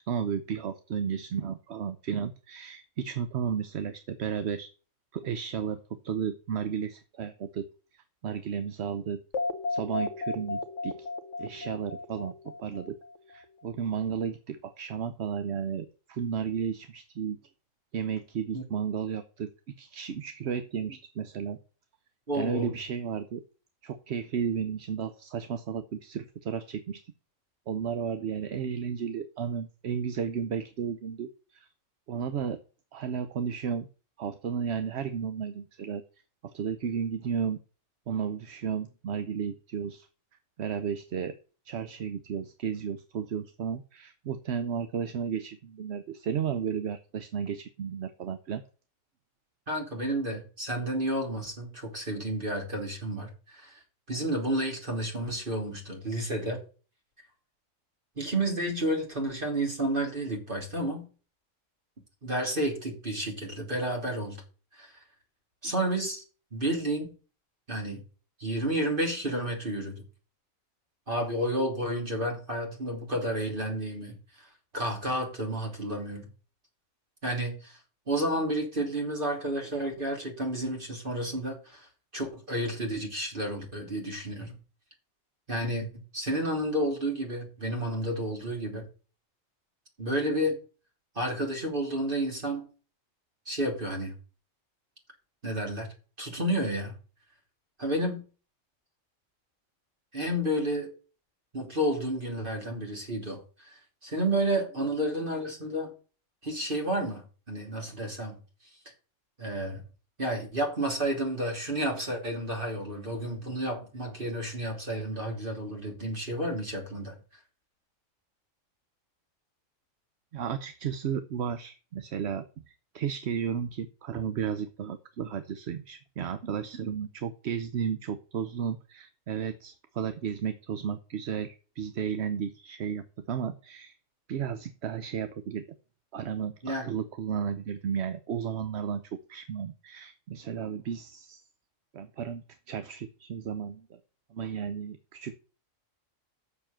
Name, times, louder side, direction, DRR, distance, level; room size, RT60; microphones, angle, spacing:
voice 1, 0.1-4.7 5.1-7.7 7.9-9.2 9.7-11.1 11.4-12.3 12.6-13.0 13.3-17.4 17.9-19.5 19.8-21.6 22.3-23.4 23.8-27.1 27.7-31.7 32.1-32.6 32.9-33.9 34.2-36.0 36.4-37.6 38.1-40.1 40.6-41.4 41.6-48.6 120.3-133.9 134.3-135.7 136.1-141.4 141.9-144.0 144.3-145.4, right 7 dB, 60° right, 11 dB, 0.9 m, -33 dB
sound 1, 9.3-13.3, left 3 dB, 65° left, 1.3 m, -34 dB
voice 2, 22.3-22.7 49.7-53.8 54.1-56.6 58.2-61.1 62.2-64.4 64.8-64.9 65.6-66.2 66.5-67.1 67.7-68.0 68.4-70.0 71.1-74.5 74.7-76.3 77.2-77.8 78.1-81.9 82.1-84.6 85.5-88.9 90.0-90.6 91.1-92.6 93.5-94.1 95.4-97.0 97.8-98.2 100.1-100.9 101.5-105.9 106.4-108.4 109.4-109.8 110.2-117.1 136.6-136.9, right 1 dB, 40° right, 2 dB, 3.2 m, -31 dB
7.0 x 6.9 x 7.5 m, 0.36 s
omnidirectional pair, 1.4 m